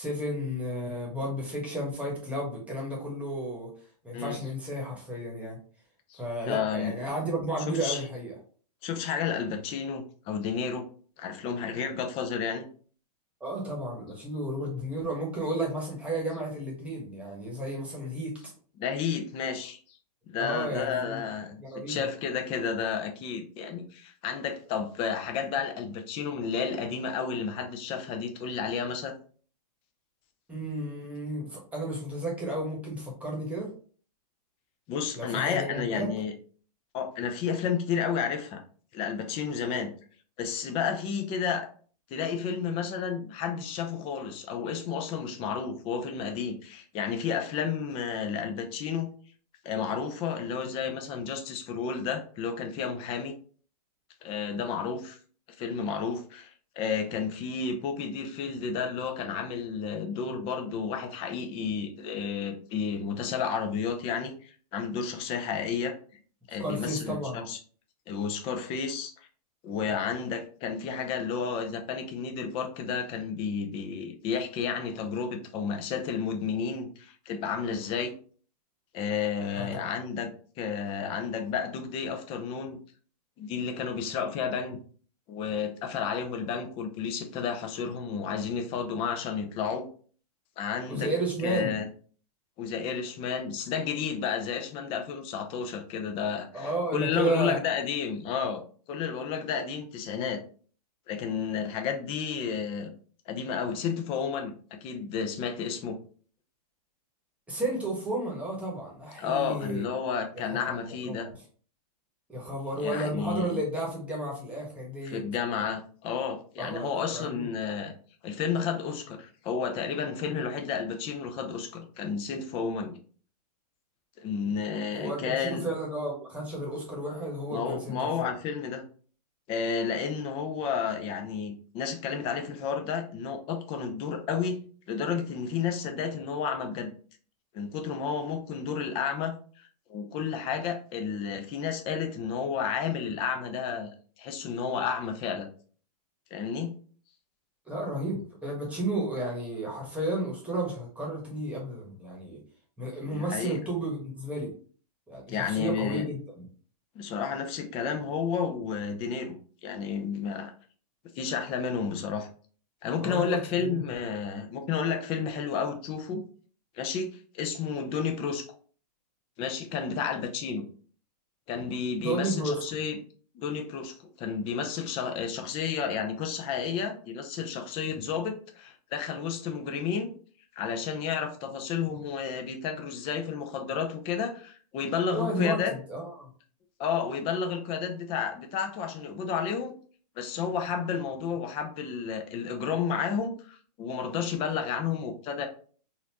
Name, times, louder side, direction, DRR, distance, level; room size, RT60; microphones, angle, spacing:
voice 1, 0.0-3.7 4.0-5.6 6.2-8.3 13.4-18.3 20.4-21.2 21.6-22.1 30.5-33.7 35.1-36.1 66.6-67.5 79.5-79.9 90.9-91.8 96.5-97.6 107.5-109.9 110.5-110.8 111.0-111.3 112.3-115.2 116.6-117.5 124.9-128.1 147.7-152.4 152.8-154.5 155.1-156.4 163.0-163.8 172.0-172.8 185.1-185.6 185.9-186.3, right 1 dB, 5° right, -2 dB, 1.2 m, -32 dB
voice 2, 6.1-7.0 7.7-8.0 8.8-10.8 11.2-12.6 18.8-20.0 20.3-29.1 34.9-36.3 36.9-38.6 38.9-39.9 40.4-41.7 42.1-49.1 49.6-53.3 54.2-55.2 55.6-65.9 66.5-67.6 68.1-69.1 69.6-78.1 78.9-80.3 80.6-82.8 83.4-84.8 85.3-89.9 90.6-91.1 91.4-91.9 92.6-98.6 98.9-100.4 101.1-102.9 103.3-104.5 104.8-106.0 109.2-111.3 112.8-113.6 115.0-117.9 118.2-123.0 124.2-125.6 127.5-128.8 129.5-134.6 134.9-136.9 137.5-145.5 146.3-146.7 153.1-153.6 155.3-156.1 156.9-160.5 161.2-162.3 162.8-166.2 166.8-168.5 169.4-170.7 171.5-173.0 173.3-180.1 180.6-185.7 186.8-189.7 190.2-195.5, left 6 dB, 25° left, 5 dB, 0.5 m, -31 dB
4.1 x 2.5 x 2.9 m, 0.43 s
hypercardioid pair, 145°, 21 cm